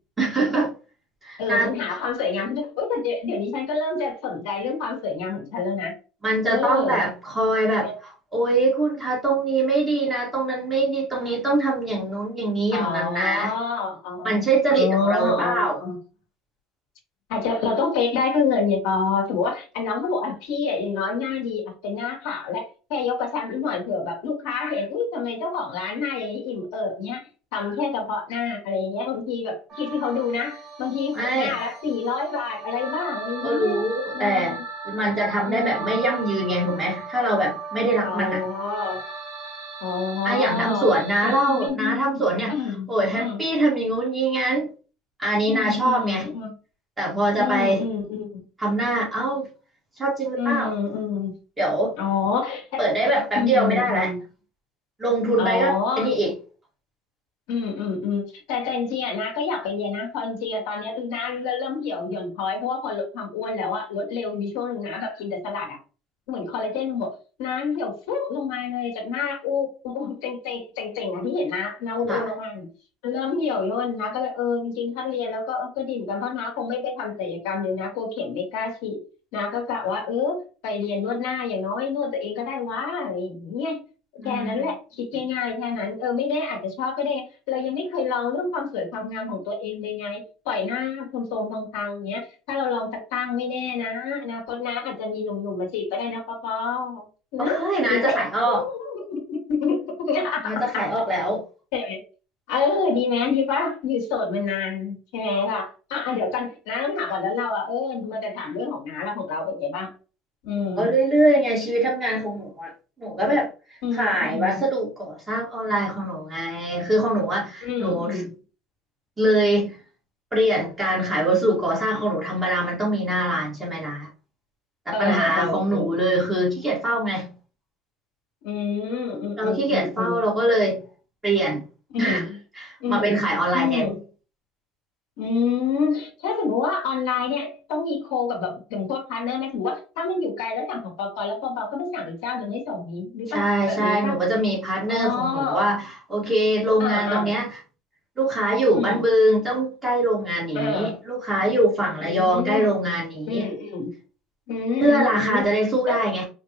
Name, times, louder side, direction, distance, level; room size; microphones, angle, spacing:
voice 1, 0.2-0.7 1.2-1.7 6.2-7.9 8.3-13.6 14.2-15.8 31.1-31.6 33.4-34.6 34.8-38.5 40.2-42.6 42.9-44.7 45.2-46.3 47.0-47.8 48.6-49.5 50.0-50.7 51.6-51.9 52.8-54.1 55.0-56.3 72.1-72.3 84.2-84.7 97.4-98.6 100.4-101.4 110.8-112.7 113.0-113.5 113.9-118.2 119.2-119.8 120.3-124.1 124.9-127.3 129.4-130.8 131.2-131.6 132.0-132.2 132.6-133.9 143.3-147.6 148.2-153.5 154.8-156.2, right 1 dB, 10° right, 1.8 m, -23 dB
voice 2, 1.4-5.9 6.4-7.0 7.7-8.0 12.7-14.4 14.7-16.0 17.3-33.8 34.1-34.6 35.4-35.9 38.0-39.1 39.8-40.9 41.2-42.2 42.5-43.4 45.4-46.5 47.4-48.4 50.4-51.4 52.0-52.9 53.3-54.2 55.4-56.1 57.5-65.8 66.3-67.1 67.4-72.7 73.0-79.0 79.3-83.8 84.1-97.1 97.3-100.6 101.7-102.0 102.5-109.9 110.4-110.9 113.8-114.6 117.6-118.3 124.9-126.0 128.4-130.2 131.9-132.4 132.8-133.1 133.5-134.0 135.2-144.2 144.9-145.7 146.8-147.3 148.8-149.0 150.5-151.0 152.0-152.7 153.3-153.9 154.5-155.5 155.9-156.1, left 5 dB, 85° left, 1.8 m, -27 dB
sound 1, 29.7-41.7, right 4 dB, 35° right, 1.3 m, -37 dB
5.2 x 2.7 x 2.9 m
cardioid pair, 165°, 0 cm